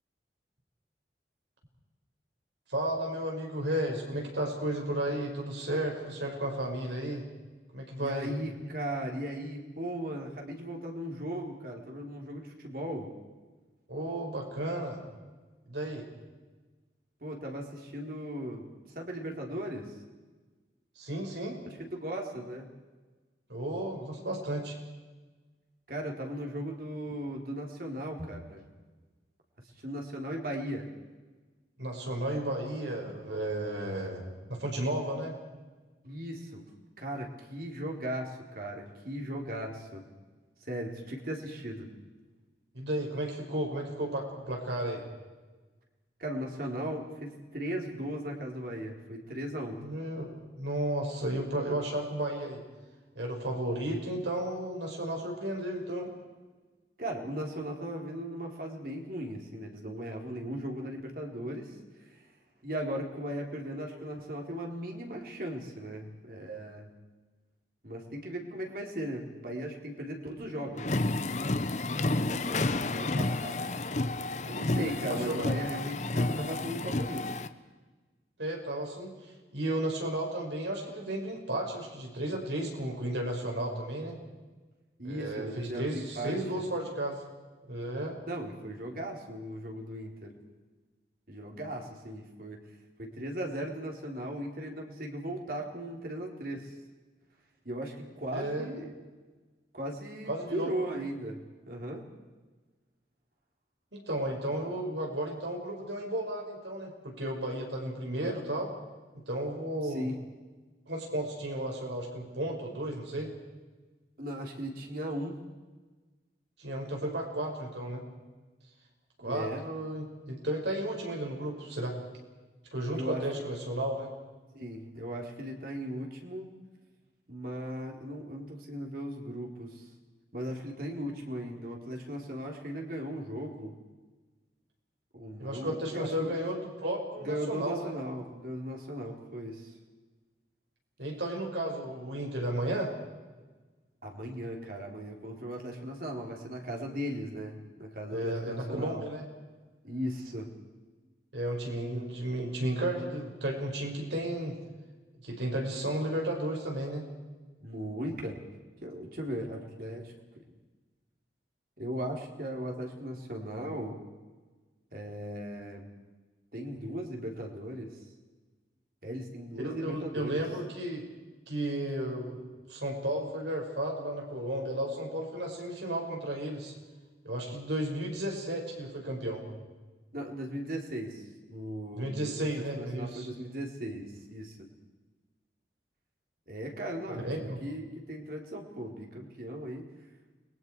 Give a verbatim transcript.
Fala, meu amigo Regis, como é que tá as coisas por aí? Tudo certo? Tudo certo com a família aí? Como é que E vai? aí, cara, e aí? Pô, mano, acabei de voltar de um jogo, cara. Tava num jogo de futebol. Ô, bacana. E daí? Pô, tava assistindo. Sabe a Libertadores? Sim, sim. Acho que tu gosta, né? Ô, gosto bastante. Cara, eu tava no jogo do, do Nacional, cara. Assistindo Nacional e Bahia. Nacional e Bahia, é, na Fonte Nova, né? Isso. Cara, que jogaço, cara. Que jogaço. Sério, tu tinha que ter assistido. E daí, como é que ficou? Como é que ficou o pa- o placar aí? Cara, o Nacional fez três gols na casa do Bahia. Foi três a um. Meu, nossa, eu, pra- eu achava que o Bahia era o favorito, então o Nacional surpreendeu, então. Cara, o Nacional tava vindo numa fase bem ruim, assim, né? Eles não ganhavam nenhum jogo na Libertadores. E agora com o Bahia perdendo, acho que o Nacional tem uma mínima chance, né? É, mas tem que ver como é que vai ser, né? O Bahia acho que tem que perder todos os jogos. Eu não sei, cara, mas o Nacional, Bahia realmente tava sendo favorito. é, tava assim. E o Nacional também, eu acho que ele vem do empate, acho que de três a três com, com o Internacional também, né? Isso, É, eles fez vieram do três, seis gols empate. fora de casa. É, Não, e foi jogaço o jogo do Inter. Jogaço, assim, foi, foi três a zero do Nacional, o Inter ainda conseguiu voltar com um três a três. E eu acho que é, quase, quase quase virou. virou ainda. Aham. Então, então eu- agora então o grupo deu uma embolada, então, né? Porque o Bahia estava em primeiro e tal. Então eu vou. Sim. Quantos pontos tinha o Nacional? Acho que um ponto ou dois, não sei. Não, acho que ele tinha um. Tinha um, então foi para quatro, então, né? É, Quatro. Então ele tá em último ainda no grupo, será? Tipo, junto com eu o acho Atlético que Nacional, né? sim. Eu acho que ele tá em último, mas eu não, eu não tô conseguindo ver os grupos. Mas acho que ele tá em último ainda. O Atlético Nacional acho que ainda ganhou um jogo, ou Eu acho que o não. Atlético Eu acho Nacional que ganhou do próprio ganhou do Nacional, né? Nacional. Ganhou do Nacional, foi isso. Então, e no caso, o Inter amanhã? Amanhã, cara, amanhã contra o Atlético Nacional, mas vai ser na casa deles, né? Na casa do Atlético É, é na Colômbia, Nacional. né? Isso. É um time, um time, time encardido, tá- um time que tem, que tem tradição no Libertadores também, né? Muita. Deixa eu, deixa eu ver, Atlético. Eu acho que é o Atlético Nacional tem duas Libertadores. É, eles têm duas Eu, eu, eu lembro Libertadores. que, que o São Paulo foi garfado lá na Colômbia. Lá o São Paulo foi na semifinal contra eles. Eu acho que de dois mil e dezessete que ele foi campeão. Não, dois mil e dezesseis. O, o dois mil e dezesseis, Atlético né? Nacional foi Isso. dois mil e dezesseis. Isso. É, cara, não, é um É, time então. que, que tem tradição, pô, bicampeão aí.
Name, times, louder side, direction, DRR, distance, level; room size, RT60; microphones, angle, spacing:
voice 1, 2.7-7.2 7.7-8.3 13.9-15.0 15.7-16.0 21.0-21.6 23.5-24.8 31.8-35.3 42.7-45.0 49.8-50.3 50.6-52.6 53.1-56.1 75.0-75.4 78.4-84.2 85.0-87.2 87.7-88.2 98.3-98.7 100.3-100.7 103.9-108.7 109.3-110.0 110.9-113.3 116.6-118.0 119.2-122.0 122.7-124.1 135.4-137.9 141.0-142.9 148.1-149.2 151.3-154.6 155.2-157.0 169.6-171.0 171.5-172.4 172.7-176.7 177.2-179.4 181.9-183.3 187.2-187.6, right 1 dB, 90° right, 0 dB, 6.0 m, -33 dB
voice 2, 8.0-13.1 17.2-20.0 22.0-22.7 25.9-28.6 29.8-30.9 36.0-36.6 37.0-40.0 40.6-41.9 46.2-49.8 57.0-61.8 62.1-62.3 62.6-66.9 67.8-71.5 72.2-73.6 74.5-77.3 85.0-86.6 88.3-90.3 91.3-92.6 93.0-96.8 97.6-98.9 99.7-101.4 101.7-102.1 109.8-110.2 114.2-115.4 119.2-119.6 122.9-123.2 124.5-126.5 127.3-129.9 130.3-133.7 135.1-136.3 137.2-139.8 144.0-149.0 149.8-150.5 157.6-158.4 158.8-160.1 161.8-164.0 164.9-165.9 166.5-168.1 169.0-170.4 180.1-184.7 186.5-189.9, equal, 55° right, 0 dB, 3.9 m, -37 dB
sound 1, 70.8-77.5, left 2 dB, 40° left, 0.9 m, -31 dB
29.5 x 23.0 x 4.8 m, 1.3 s
head